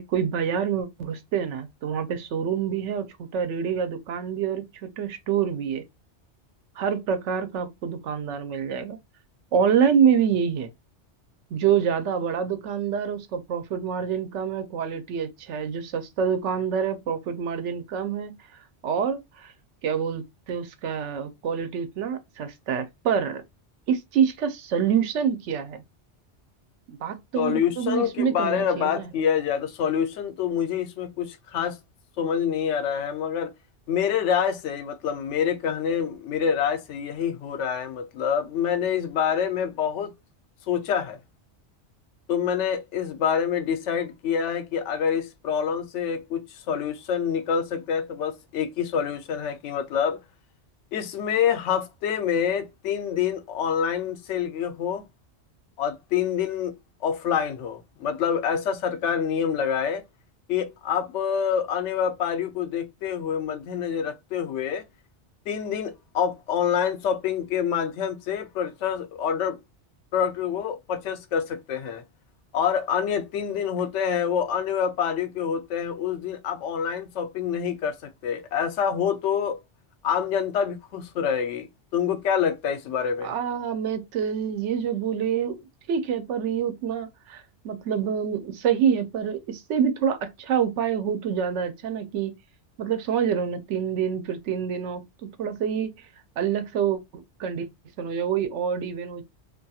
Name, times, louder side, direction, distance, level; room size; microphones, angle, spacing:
voice 1, 0.0-5.8 6.8-9.0 9.5-10.7 11.5-18.3 18.8-19.5 19.8-23.4 23.9-25.8 26.9-29.1 83.2-85.6 85.9-92.3 92.8-95.0 95.4-95.9 96.4-97.7 98.0-99.2, right 7 dB, 85° right, 0.9 m, -26 dB
voice 2, 27.4-31.8 32.2-33.5 33.9-40.1 40.7-41.2 42.3-50.2 50.9-55.0 55.8-56.7 57.0-60.0 60.5-64.8 65.5-69.6 70.1-72.0 72.5-79.6 80.0-83.3, left 8 dB, 85° left, 0.9 m, -26 dB
2.5 x 2.3 x 2.7 m
omnidirectional pair, 1.2 m